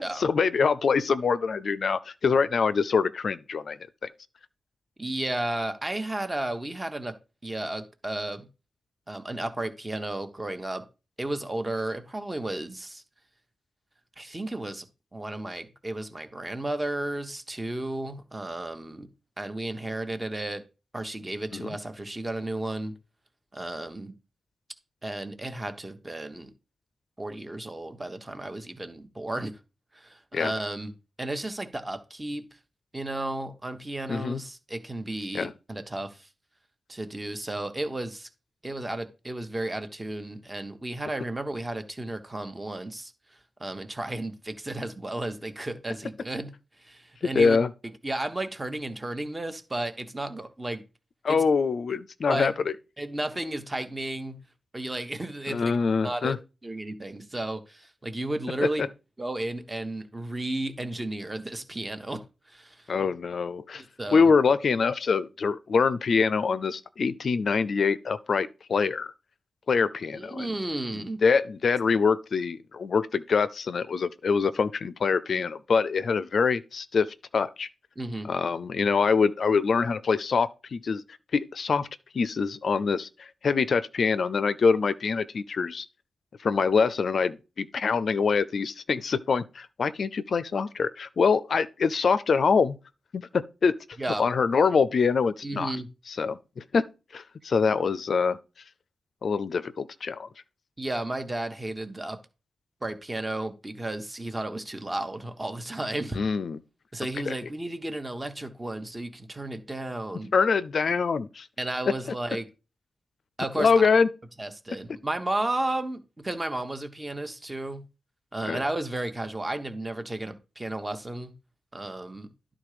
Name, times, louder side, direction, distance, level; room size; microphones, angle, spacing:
voice 1, 0.1-4.1 21.5-21.7 30.3-30.5 34.1-34.4 35.3-35.5 47.3-47.7 51.2-52.7 55.5-56.4 62.9-63.8 64.1-69.1 69.7-70.5 70.9-77.1 77.3-77.7 78.3-81.0 81.3-81.9 82.1-85.9 86.4-92.8 93.1-93.8 94.2-95.7 96.1-98.4 99.2-100.3 106.1-106.6 107.3-107.4 110.3-111.5 113.6-114.1 118.5-118.6, left 5 dB, 60° left, 0.4 m, -25 dB
voice 2, 5.0-7.1 7.4-8.5 9.1-10.8 11.2-13.0 14.2-19.1 19.4-20.6 20.9-22.9 23.5-24.1 25.0-26.5 27.2-29.5 29.9-30.9 31.2-32.4 32.9-36.3 36.9-38.3 38.6-43.1 43.6-46.5 46.8-47.6 48.0-50.8 51.3-51.4 52.3-52.5 53.0-54.4 54.7-55.8 56.0-56.3 56.6-58.9 59.2-62.2 62.5-62.9 63.8-64.3 70.1-71.2 78.0-78.3 94.0-94.2 95.4-95.9 100.8-102.2 102.8-106.2 106.9-110.3 111.6-112.5 113.4-113.7 114.4-117.8 118.3-121.3 121.7-122.3, right 1 dB, 15° right, 1.0 m, -33 dB
11.0 x 3.7 x 5.0 m
wide cardioid pair, 115°, 0 cm